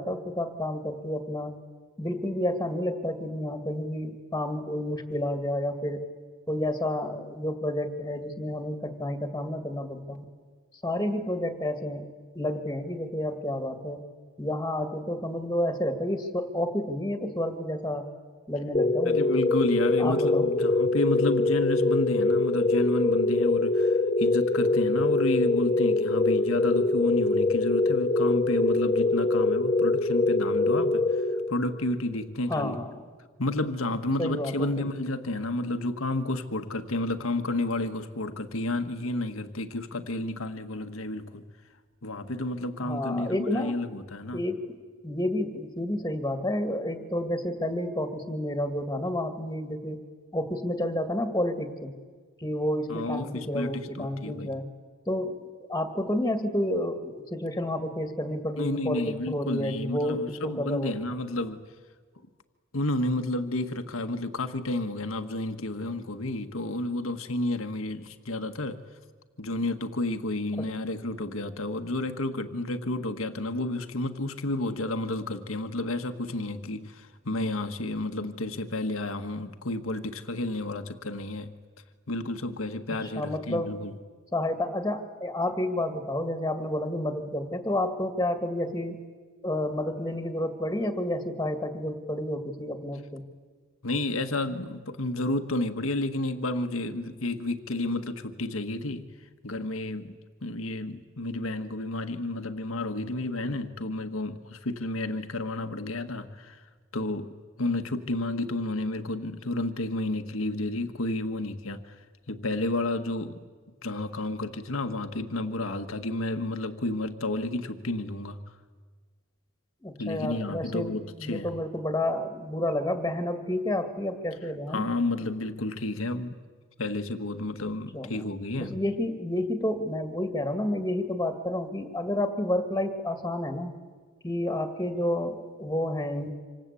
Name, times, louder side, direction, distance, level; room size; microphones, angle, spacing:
voice 1, 0.0-1.5 2.0-6.0 6.5-10.2 10.8-12.1 12.3-14.0 14.4-18.1 18.5-19.4 20.0-20.5 32.5-33.0 34.2-34.9 42.8-43.8 44.3-44.7 45.0-50.0 50.3-51.9 52.4-54.7 55.1-55.4 55.7-60.9 70.6-70.7 82.9-83.8 84.3-89.0 89.4-93.2 119.8-124.9 127.9-128.2 128.6-133.7 134.2-136.4, left 1 dB, 15° left, 2.1 m, -30 dB
sound 1, 18.7-31.9, left 2 dB, 30° left, 1.0 m, -24 dB
voice 2, 19.0-31.0 31.5-32.8 33.4-41.5 42.0-44.4 52.9-54.5 58.6-61.6 62.7-68.8 69.4-81.5 82.1-83.9 93.8-99.1 99.4-106.6 106.9-107.3 107.6-112.0 112.3-113.4 113.8-118.4 120.0-121.5 124.7-126.4 126.8-128.7, left 2 dB, 75° left, 1.6 m, -31 dB
26.5 x 26.5 x 8.4 m
head